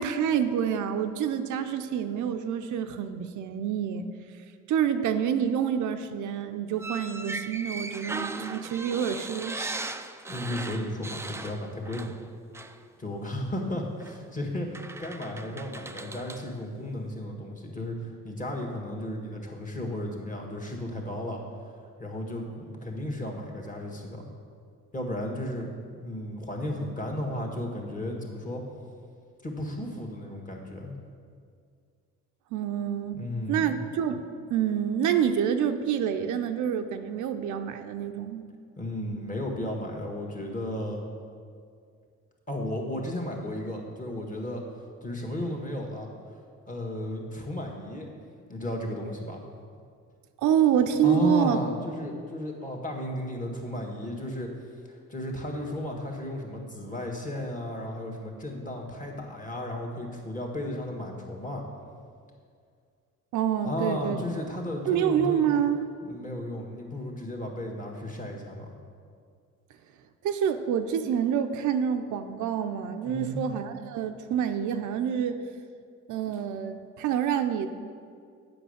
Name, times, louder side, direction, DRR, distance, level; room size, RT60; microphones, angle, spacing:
voice 1, 0.0-4.1 4.7-9.8 32.5-33.2 33.5-38.4 50.4-51.6 63.3-64.2 64.9-65.8 70.2-75.4 76.1-77.7, right 8 dB, 80° right, 7 dB, 0.6 m, -27 dB
sound 1, 6.8-12.3 12.5-12.8 14.0-14.1 14.7-16.5, right 3 dB, 10° right, 0.3 m, -38 dB
voice 2, 10.3-12.1 13.0-21.4 22.0-24.3 24.9-28.6 29.4-30.9 33.1-33.8 38.8-41.0 42.5-44.6 45.0-46.1 46.7-48.1 48.5-49.4 51.0-54.5 54.9-61.6 63.6-65.5 66.0-68.7 73.0-73.4, left 1 dB, 25° left, 0 dB, 1.6 m, -34 dB
7.8 x 5.4 x 6.5 m, 2.2 s
cardioid pair, 90°, 30 cm